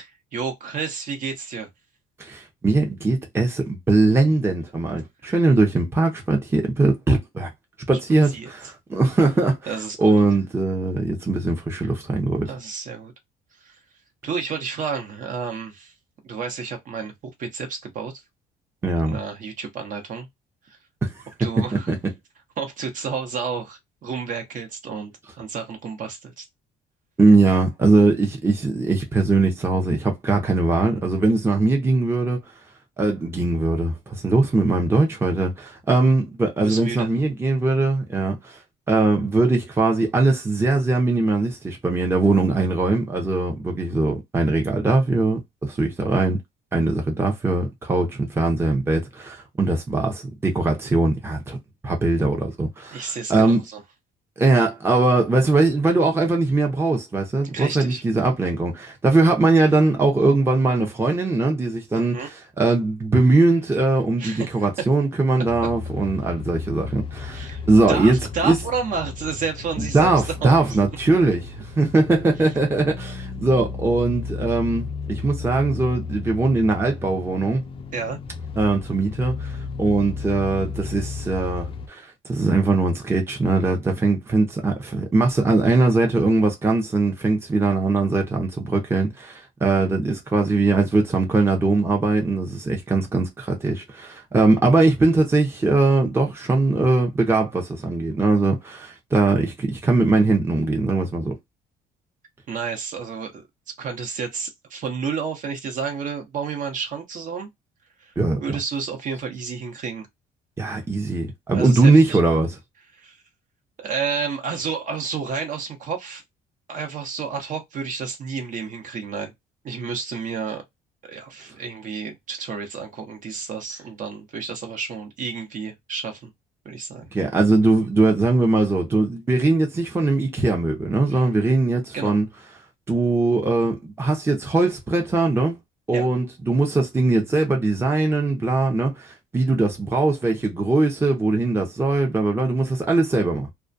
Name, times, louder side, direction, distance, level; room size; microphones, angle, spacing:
voice 1, 0.0-1.7 8.3-8.5 9.7-10.1 12.5-13.1 13.6-13.8 14.2-15.9 16.2-18.1 19.1-20.3 20.7-20.8 21.4-21.9 22.6-25.1 25.4-26.4 36.6-37.1 52.9-53.8 57.4-58.0 62.0-62.3 64.2-64.7 67.3-67.6 67.9-70.1 70.4-70.8 77.9-78.2 102.5-103.4 103.8-107.5 108.0-108.1 108.4-110.1 111.5-112.2 112.9-113.2 113.8-116.2 116.7-119.3 119.6-120.6 121.1-126.3 126.6-127.0 131.1-131.3 131.9-132.2 135.9-136.1, right 5 dB, 50° right, 0.8 m, -30 dB
voice 2, 2.2-7.5 7.9-12.5 18.8-19.2 21.0-21.1 21.4-22.0 27.2-32.4 33.0-38.5 38.9-46.4 46.7-51.6 51.8-53.7 54.4-68.7 69.8-71.5 71.8-77.6 78.6-82.0 82.3-101.3 108.2-108.6 110.6-112.6 127.1-132.3 132.9-135.6 135.9-143.5, right 3 dB, 15° right, 0.6 m, -21 dB
sound 1, 65.5-81.9, left 5 dB, 30° left, 0.4 m, -34 dB
2.3 x 2.2 x 2.5 m
cardioid pair, 110°, 17 cm